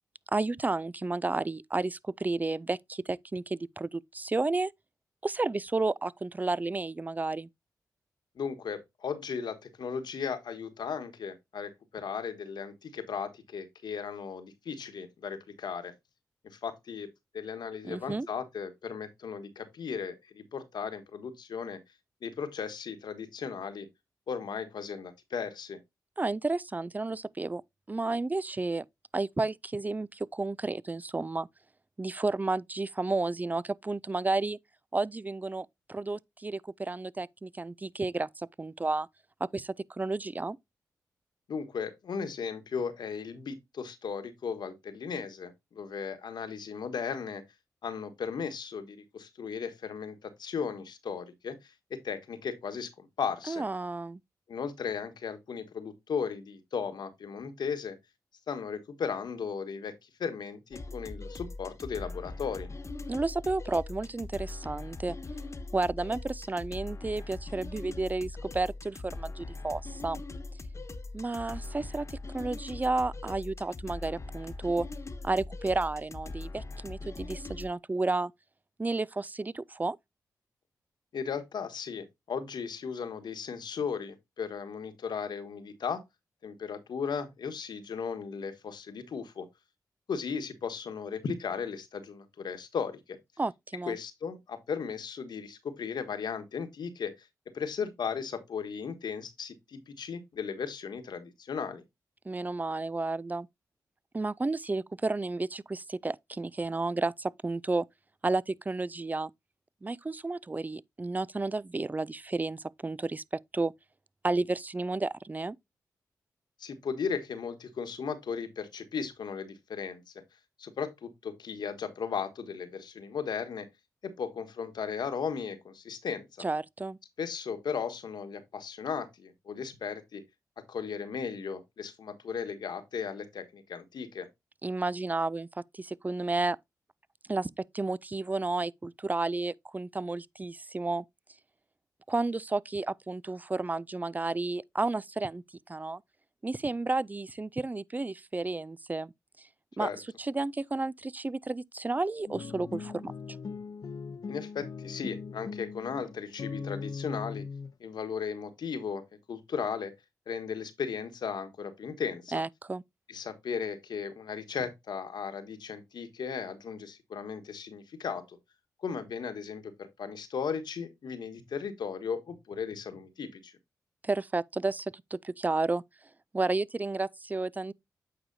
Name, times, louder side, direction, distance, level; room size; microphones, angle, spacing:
voice 1, 0.3-4.7 5.2-7.5 17.8-18.3 26.2-27.6 27.9-28.8 29.1-31.5 32.0-34.6 34.9-39.1 39.4-40.6 53.5-54.2 63.1-65.2 65.7-70.2 71.1-74.9 75.2-78.3 78.8-80.0 93.4-94.0 102.3-103.5 104.1-107.9 108.2-109.3 109.8-113.7 114.2-115.6 126.4-127.0 134.6-136.6 137.3-141.0 142.1-146.0 146.4-149.1 149.4-149.5 149.8-153.1 162.3-162.8 174.0-175.8 176.3-177.7, right 3 dB, 20° right, 0.4 m, -32 dB
voice 2, 8.4-15.9 16.4-17.1 17.3-21.8 22.2-23.9 24.3-25.8 41.5-47.4 47.8-53.6 54.5-58.0 58.5-62.7 81.1-86.0 86.4-89.5 90.1-93.2 93.9-97.3 97.5-101.8 116.6-120.1 120.6-123.7 124.0-126.5 127.2-130.2 130.7-134.3 149.8-150.0 154.3-157.4 157.8-159.0 159.3-159.9 160.3-162.3 163.1-168.4 168.8-173.6, left 6 dB, 75° left, 1.4 m, -36 dB
sound 1, 60.7-77.7, left 3 dB, 40° left, 1.2 m, -41 dB
sound 2, 152.3-157.7, left 5 dB, 60° left, 0.7 m, -40 dB
8.8 x 4.8 x 2.7 m
supercardioid pair, 40°, 8 cm